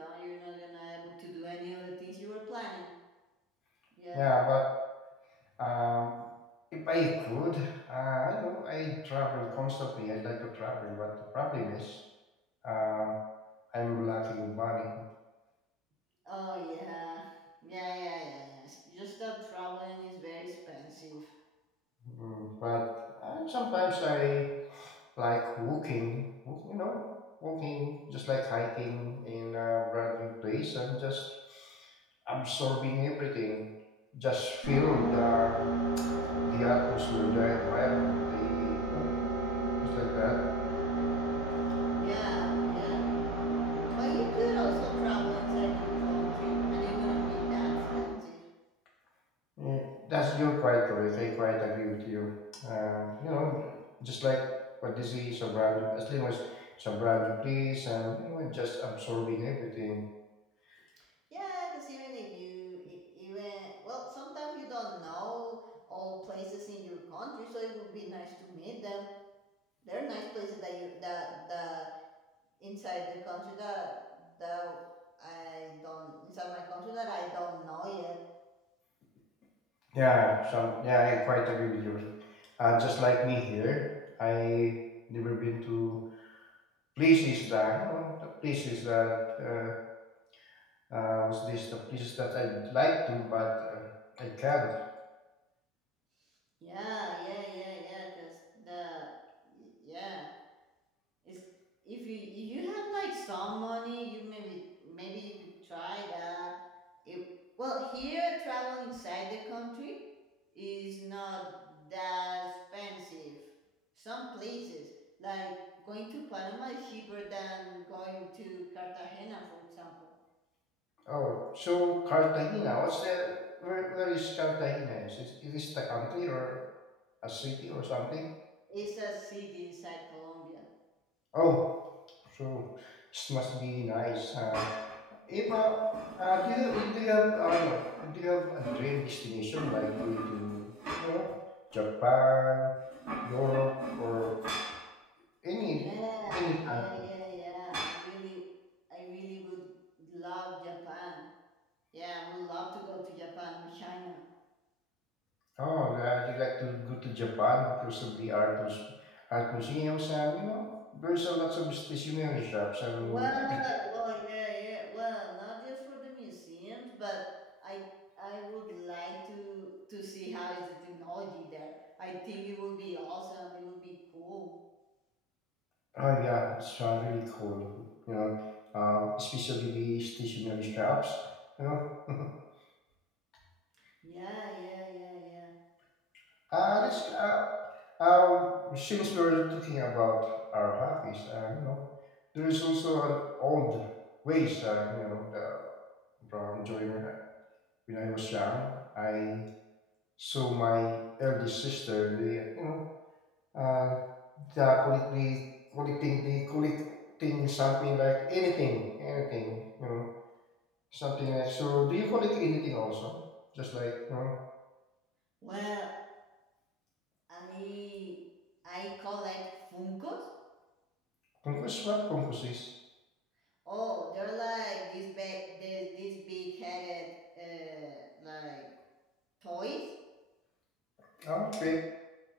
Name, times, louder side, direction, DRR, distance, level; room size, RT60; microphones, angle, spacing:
voice 1, 0.0-2.9 4.0-4.3 16.2-17.3 17.6-21.3 41.9-43.2 43.9-48.4 61.3-65.6 65.9-69.1 69.8-71.9 72.6-74.8 75.2-78.2 96.6-99.1 99.5-100.3 101.2-101.4 101.8-106.5 107.0-107.2 107.6-110.0 110.5-113.4 114.0-114.9 115.2-115.5 115.8-120.1 128.7-130.7 145.6-148.4 148.9-149.7 150.0-151.3 151.9-154.2 163.0-167.2 167.6-167.8 168.2-171.7 172.0-174.5 184.0-185.5 186.6-187.0 215.4-215.9 217.3-218.2 218.6-219.4 219.7-220.3 223.7-227.1 227.3-228.7 229.4-229.8, right 1 dB, 30° right, -3 dB, 0.6 m, -41 dB
voice 2, 4.1-4.7 5.6-6.3 6.7-12.0 12.6-13.2 13.7-14.9 22.1-27.1 27.4-31.9 32.3-33.7 34.1-35.7 36.0-36.1 36.4-39.1 39.8-40.5 49.6-60.0 79.9-82.1 82.6-86.3 87.0-89.8 90.9-93.8 94.2-94.9 121.1-126.6 127.2-128.3 131.3-131.9 132.3-134.8 135.3-140.7 141.0-141.3 141.7-142.7 143.2-144.4 145.4-145.9 146.3-146.9 155.6-163.4 175.9-181.2 181.6-182.3 186.5-187.5 188.0-191.8 192.3-193.9 194.2-195.7 196.3-197.1 197.9-199.5 200.2-202.8 203.5-204.0 204.4-205.4 205.7-210.1 210.9-213.2 213.5-214.3 221.4-222.7 231.2-231.7, left 2 dB, 40° left, -2 dB, 0.5 m, -31 dB
sound 1, 34.6-48.2, right 2 dB, 90° right, 1.2 m, -32 dB
sound 2, 134.5-135.0 135.5-137.0 137.3-138.1 138.4-139.2 139.6-141.3 141.7-141.8 142.8-144.8 146.3-146.5 147.7-148.0, right 2 dB, 65° right, 0.9 m, -40 dB
2.6 x 2.4 x 2.3 m, 1.1 s
cardioid pair, 160°, 0 cm